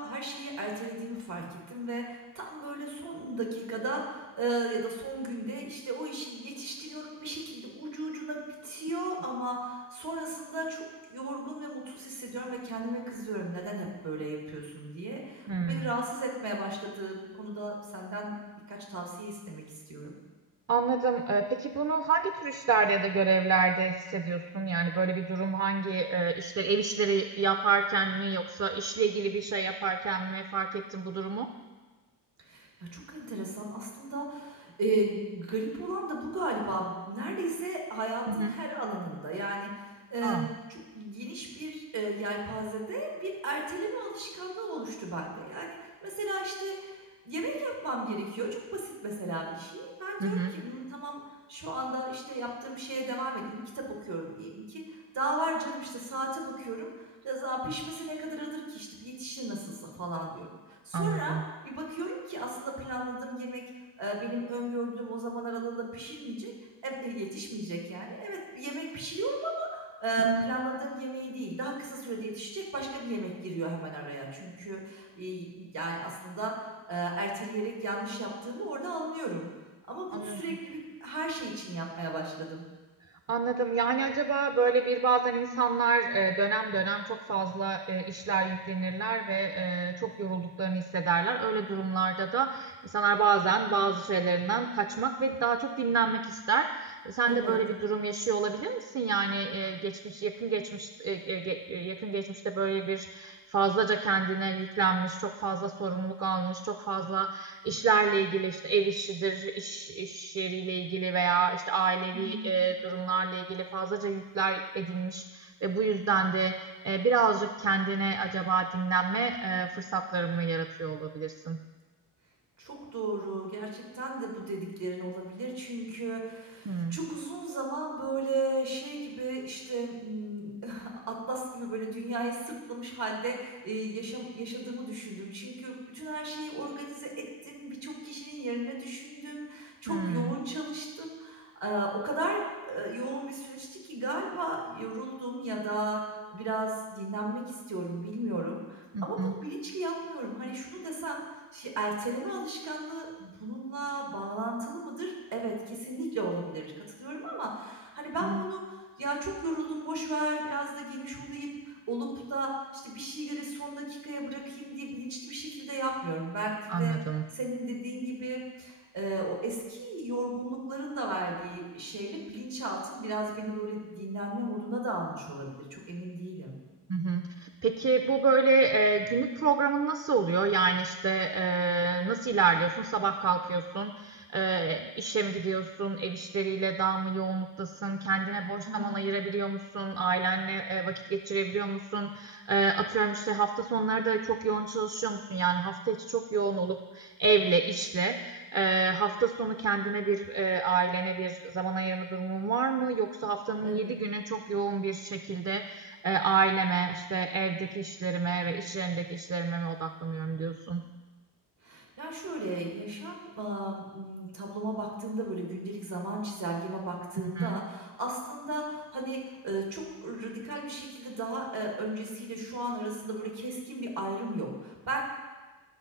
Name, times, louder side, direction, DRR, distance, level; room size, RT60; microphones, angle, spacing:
voice 1, 0.0-18.3 18.7-20.2 32.5-61.4 61.6-63.6 64.0-66.5 66.8-79.5 79.9-82.6 97.3-97.6 112.1-112.5 122.6-146.0 146.3-147.4 147.7-151.2 151.5-167.0 167.3-176.6 188.6-189.0 203.6-203.9 211.6-225.0, right 2 dB, 90° right, 0 dB, 2.3 m, -35 dB
voice 2, 15.5-15.9 20.7-31.5 38.3-38.5 40.2-40.5 50.2-50.5 60.9-61.4 70.2-70.4 80.1-80.6 83.3-116.5 116.8-121.6 126.7-127.0 139.9-140.3 148.9-149.3 158.2-158.4 166.7-167.2 176.9-210.8 217.4-217.6, right 5 dB, 40° right, 7 dB, 0.5 m, -28 dB
11.0 x 6.0 x 5.5 m, 1.3 s
wide cardioid pair, 135°, 42 cm